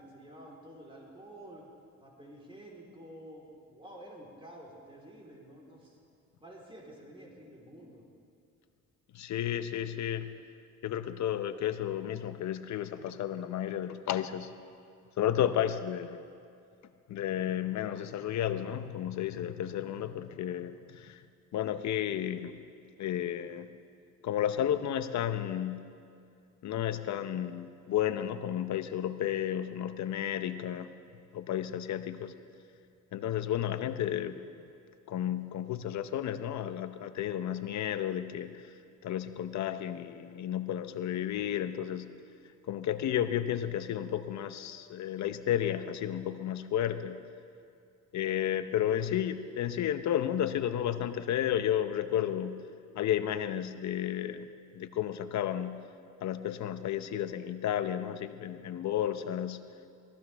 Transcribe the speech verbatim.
Se llevaban todo el alcohol, papel higiénico, wow, era un caos terrible, ¿no? Nos parecía que se venía el fin del mundo. Sí, sí, sí. Yo creo que todo, que eso mismo que describes ha pasado en la mayoría de los países, sobre todo países de, de menos desarrollados, ¿no? Como se dice, del tercer mundo, porque, bueno, aquí, eh, como la salud no es tan, no es tan buena, ¿no? Como en países europeos, o Norteamérica, o países asiáticos. Entonces, bueno, la gente, con, con justas razones, ¿no? Ha, ha tenido más miedo de que tal vez se contagien y, y no puedan sobrevivir. Entonces, como que aquí yo, yo pienso que ha sido un poco más, eh, la histeria ha sido un poco más fuerte. Eh, pero en sí, en sí, en todo el mundo ha sido, ¿no? Bastante feo. Yo recuerdo, había imágenes de, de cómo sacaban a las personas fallecidas en Italia, ¿no? Así, en, en bolsas,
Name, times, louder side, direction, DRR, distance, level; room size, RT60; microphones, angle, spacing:
voice 1, 0.0-1.7 2.0-6.0 6.4-8.0 48.8-49.1, right 1 dB, 15° right, -4 dB, 3.8 m, -50 dB
voice 2, 9.1-10.3 10.8-14.5 15.2-16.2 17.1-21.2 21.5-22.6 23.0-23.7 24.2-25.9 26.6-30.9 31.3-32.3 33.1-34.4 35.1-42.1 42.7-47.2 48.1-52.6 52.9-54.5 54.7-55.8 56.2-59.6, left 10 dB, 65° left, 11 dB, 0.8 m, -32 dB
19.5 x 14.5 x 3.5 m, 2.5 s
cardioid pair, 90°, 30 cm